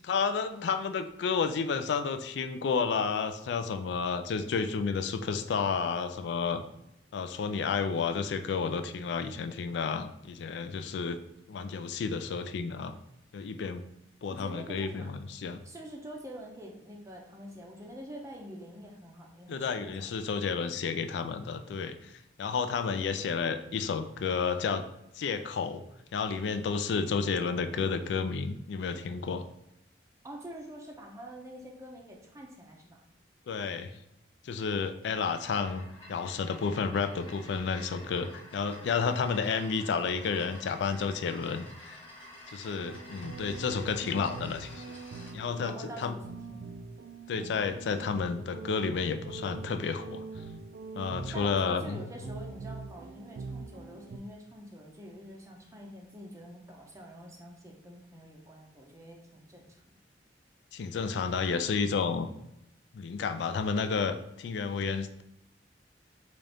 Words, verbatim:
他的他们的歌我基本上都听过啦，像什么就是最著名的《Superstar》啊，什么呃说你爱我啊这些歌我都听了，以前听的啊以前就是玩游戏的时候听的啊，就一边播他们的歌一边玩游戏啊。是不是周杰伦给那个他们写？我觉得那个热带雨林也很好，也很热带雨林是周杰伦写给他们的，对。然后他们也写了一首歌叫《借口》，然后里面都是周杰伦的歌的歌名，你有没有听过？哦，就是说是把他的那些歌名给串起来是吧？对，就是 ella 唱饶舌的部分、rap 的部分那首歌，然后然后他们的 M V 找了一个人假扮周杰伦，就是嗯，对，这首歌挺老的了其实，然后在哦，我他们倒是没听对在在他们的歌里面也不算特别火，呃，除哎，就就了有些时候，你知道，搞音乐唱久，流行音乐唱久了，就有些时候想唱一点自己觉得很搞笑，然后想起跟朋友有关的，我觉得也挺正常的。挺正常的，也是一种灵感吧。他们那个听袁惟仁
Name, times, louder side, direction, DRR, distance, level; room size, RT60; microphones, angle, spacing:
voice 1, 0.1-6.6 7.1-11.2 11.5-12.9 13.3-13.8 14.2-15.6 19.5-24.9 25.2-25.8 26.1-29.4 33.5-33.9 34.4-35.8 36.1-42.0 42.5-45.0 45.3-46.1 47.3-50.2 51.0-52.0 60.7-62.3 62.9-65.2, left 5 dB, 70° left, 9 dB, 0.3 m, -31 dB
voice 2, 14.3-15.1 15.6-20.3 30.2-33.0 45.6-46.2 46.5-46.7 51.3-59.8, equal, 15° right, 0 dB, 0.5 m, -46 dB
sound 1, 35.2-45.4, left 1 dB, 30° left, 0.8 m, -50 dB
sound 2, 42.8-54.2, right 4 dB, 70° right, 0.3 m, -44 dB
3.9 x 2.4 x 3.4 m, 0.83 s
head